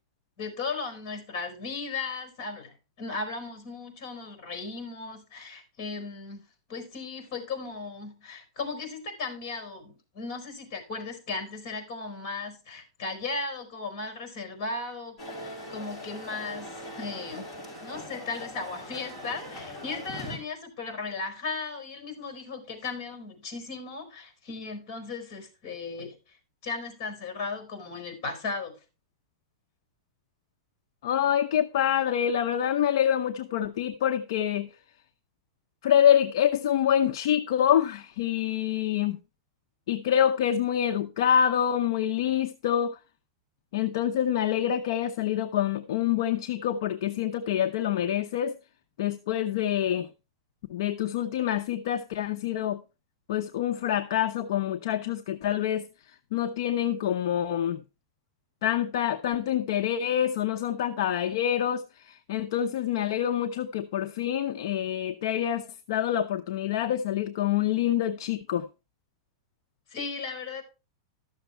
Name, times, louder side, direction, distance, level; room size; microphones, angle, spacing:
voice 1, 0.4-6.4 6.7-17.5 17.8-26.2 26.6-28.7 69.9-70.6, left 4 dB, 35° left, 4.4 m, -36 dB
sound 1, 15.2-20.4, equal, 15° left, 6.0 m, -41 dB
voice 2, 31.0-34.7 35.8-39.2 39.9-43.0 43.7-48.5 49.0-50.1 50.7-52.8 53.3-55.9 56.3-57.8 58.6-68.7, left 10 dB, 55° left, 0.7 m, -26 dB
13.0 x 6.7 x 4.4 m
supercardioid pair, 175°, 3 cm